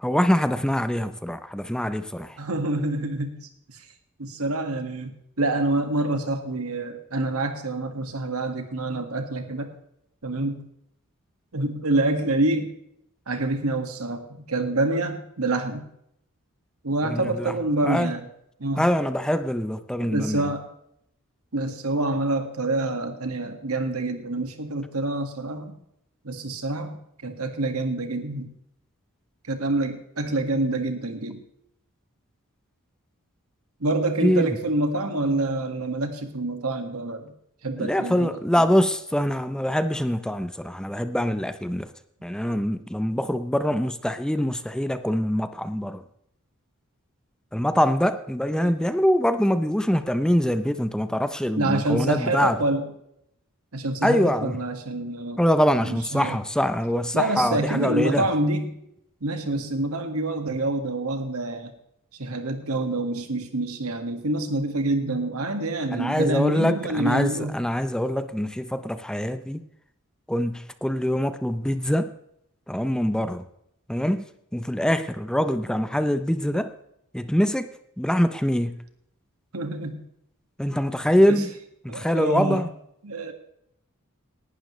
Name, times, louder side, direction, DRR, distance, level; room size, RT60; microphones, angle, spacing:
voice 1, 0.0-2.4 17.0-17.5 17.8-18.1 18.8-20.5 34.2-34.6 37.8-41.9 42.2-46.0 47.5-52.6 54.0-54.6 55.4-58.3 65.9-69.6 70.3-72.1 72.7-73.4 73.9-74.2 74.5-76.7 77.1-78.8 80.6-81.5 81.8-82.7, equal, 5° left, 11 dB, 0.5 m, -24 dB
voice 2, 2.4-3.8 4.2-5.1 5.4-9.7 10.2-10.7 11.5-12.7 13.3-15.8 16.8-18.2 18.6-18.8 20.0-20.7 21.5-25.8 26.2-28.5 29.5-31.4 33.8-37.3 37.6-38.3 38.6-38.7 48.6-48.7 51.5-52.8 53.7-55.4 55.8-56.4 57.1-58.7 59.2-61.7 62.2-67.6 79.5-80.0 81.3-81.4 81.9-82.7 83.0-83.3, right 2 dB, 85° right, 7 dB, 1.7 m, -27 dB
18.5 x 11.5 x 3.1 m, 0.76 s
head